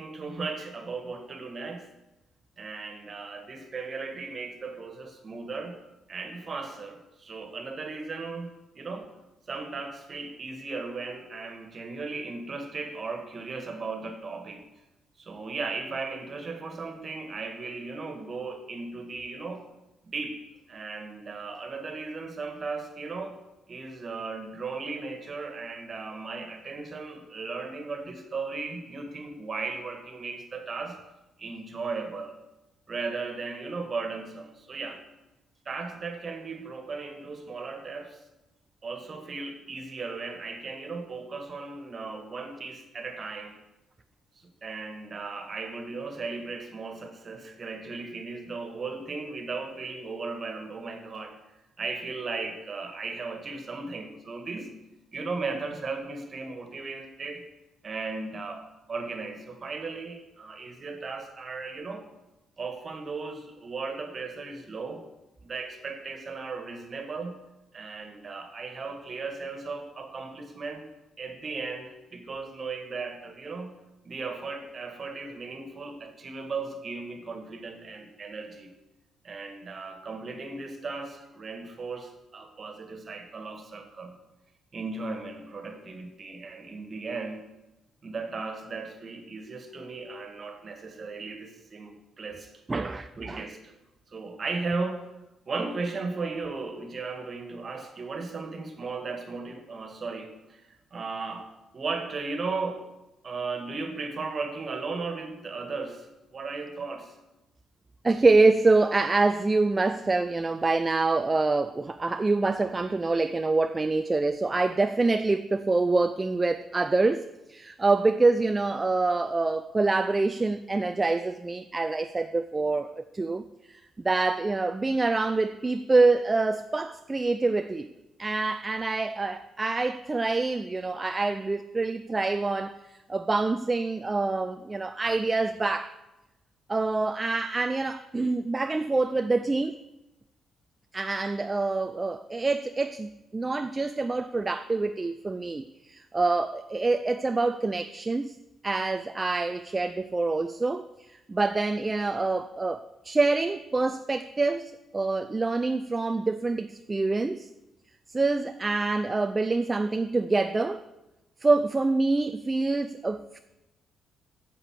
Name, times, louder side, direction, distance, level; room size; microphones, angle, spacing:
voice 1, 0.0-1.9 2.6-5.8 6.1-9.1 9.5-14.6 15.2-19.7 20.1-20.4 20.7-23.4 23.7-31.0 31.4-32.4 32.9-35.0 35.7-38.2 38.8-43.5 44.4-51.4 51.8-54.8 55.1-57.4 57.8-62.1 62.6-65.0 65.4-67.4 67.7-70.9 71.2-73.8 74.0-78.7 79.2-84.2 84.7-87.5 88.0-93.7 94.1-95.1 95.5-100.6 100.9-102.8 103.2-107.2, right 4 dB, 40° right, 1.7 m, -36 dB
voice 2, 92.7-93.4 108.0-123.4 123.7-127.9 128.2-132.8 133.1-135.9 136.7-139.8 140.9-148.3 148.6-157.5 158.1-160.9 161.4-163.4, right 3 dB, 25° right, 0.4 m, -26 dB
8.2 x 6.9 x 7.4 m
cardioid pair, 90°, 0 cm